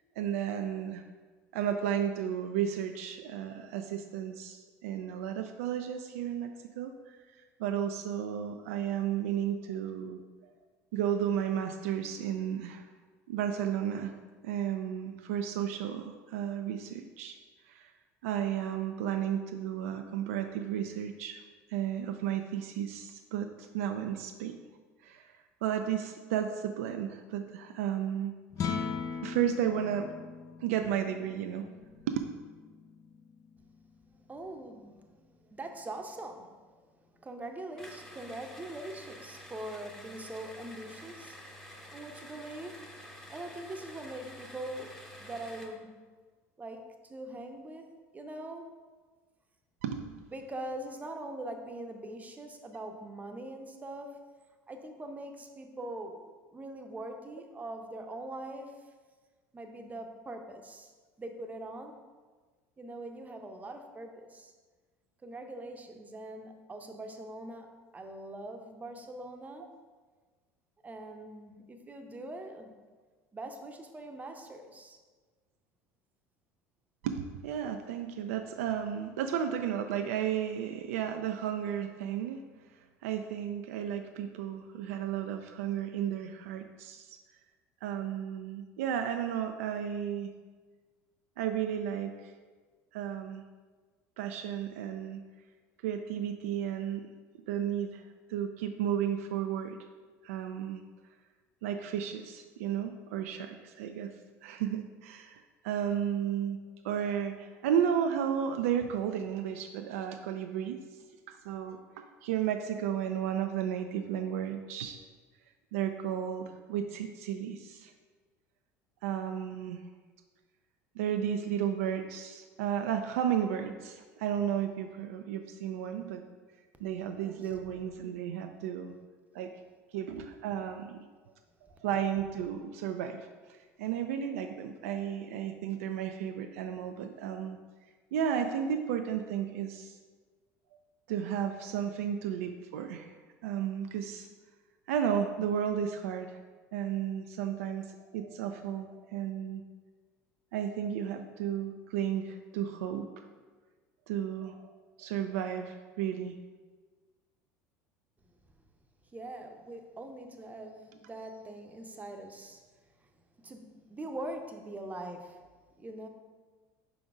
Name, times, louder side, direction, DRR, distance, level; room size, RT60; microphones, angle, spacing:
voice 1, 0.2-1.0 1.5-6.5 6.8-7.2 7.6-10.2 10.9-12.9 13.3-14.1 14.4-17.4 17.7-17.9 18.2-21.4 21.7-24.5 25.0-28.3 28.8-28.9 29.2-30.1 30.6-31.6 32.1-32.2 49.8-50.2 77.0-82.4 83.0-87.2 87.8-90.3 91.4-92.3 92.9-93.4 94.2-95.2 95.8-97.0 97.5-99.8 100.2-100.8 101.6-104.1 104.4-106.6 106.8-110.8 111.3-115.0 115.7-117.9 119.0-119.8 121.0-126.2 126.8-128.9 129.3-129.5 129.9-131.1 131.8-133.2 133.5-137.6 138.1-140.0 141.1-143.1 143.4-144.3 144.9-146.4 146.7-149.6 150.5-153.1 154.1-154.7 155.0-156.4, right 9 dB, 80° right, 6 dB, 0.4 m, -33 dB
sound 1, 28.5-34.9, left 5 dB, 45° left, 0.5 m, -40 dB
voice 2, 34.3-36.8 37.2-41.4 41.9-46.0 46.6-47.9 48.1-48.7 50.3-54.2 54.7-56.2 56.5-58.9 59.5-60.9 61.2-62.0 62.8-64.5 65.2-69.7 70.8-72.7 73.3-75.0 127.2-127.4 159.1-162.6 163.4-165.5 165.8-166.1, right 1 dB, 20° right, 5 dB, 0.7 m, -42 dB
sound 2, 37.8-45.8, equal, 5° left, 0.9 m, -49 dB
5.0 x 3.9 x 4.8 m, 1.4 s
hypercardioid pair, 85°, 7 cm